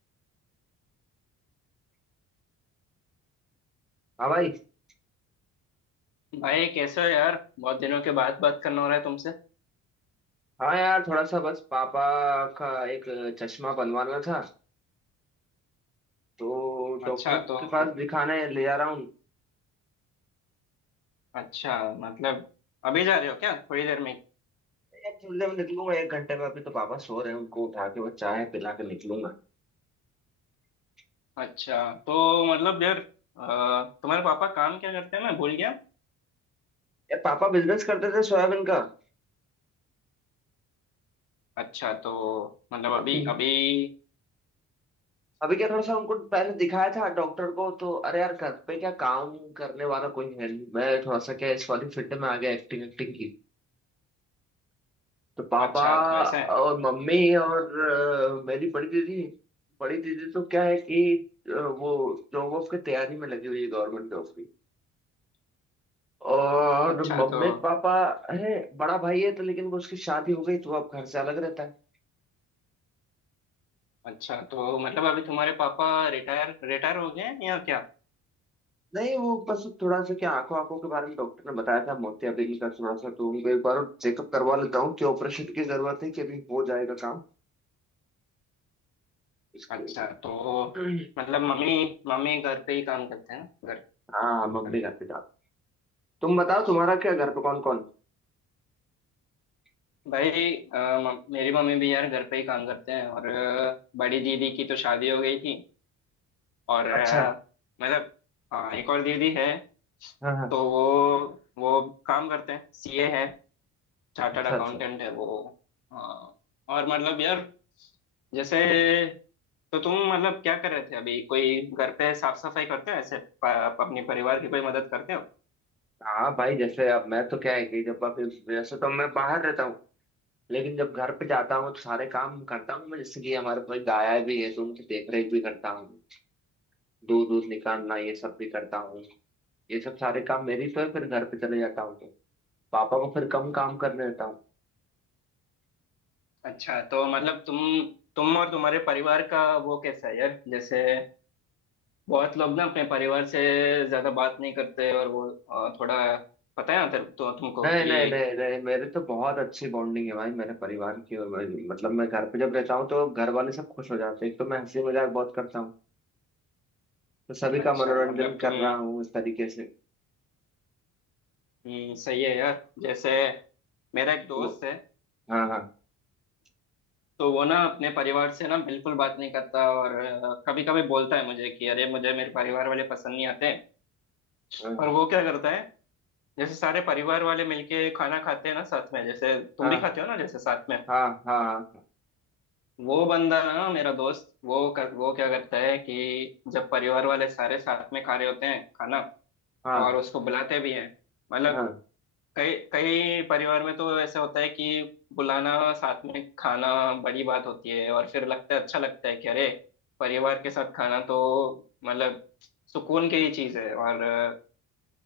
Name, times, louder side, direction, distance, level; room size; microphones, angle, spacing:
voice 1, 4.2-4.5 10.6-14.5 16.4-17.4 17.7-19.1 24.9-29.3 37.1-38.9 42.9-43.3 45.4-53.3 55.5-59.3 59.8-61.2 61.5-64.5 66.2-71.7 78.9-87.2 89.8-89.9 90.7-91.1 94.1-95.2 96.2-97.8 106.9-107.3 110.2-110.5 114.5-114.6 126.0-129.7 130.5-135.9 137.1-139.1 139.7-141.9 142.7-144.3 157.6-165.7 167.3-169.7 174.4-174.5 175.3-175.6 184.6-184.8 189.6-189.8 190.9-191.6 199.6-199.9 201.5-201.7, equal, ahead, 0.4 m, -28 dB
voice 2, 6.3-9.4 17.0-17.9 21.3-22.5 22.8-24.2 31.4-33.0 33.4-35.8 41.6-43.9 55.6-56.5 66.9-67.6 74.0-77.9 89.7-90.7 91.2-93.8 100.1-105.6 106.7-107.4 107.8-108.1 108.5-109.6 110.0-110.1 110.5-113.3 114.2-115.5 115.9-116.3 116.7-117.5 118.3-119.1 119.7-125.2 146.4-147.9 148.2-151.1 152.1-156.2 156.6-158.1 167.9-168.7 171.6-173.4 173.9-174.8 177.2-183.6 184.5-185.7 186.4-190.8 192.8-199.1 199.7-200.9 201.3-201.6 202.4-209.6 210.0-211.6 211.8-212.2 212.7-214.3, left 9 dB, 75° left, 0.6 m, -27 dB
3.8 x 2.4 x 3.4 m
cardioid pair, 170°, 31 cm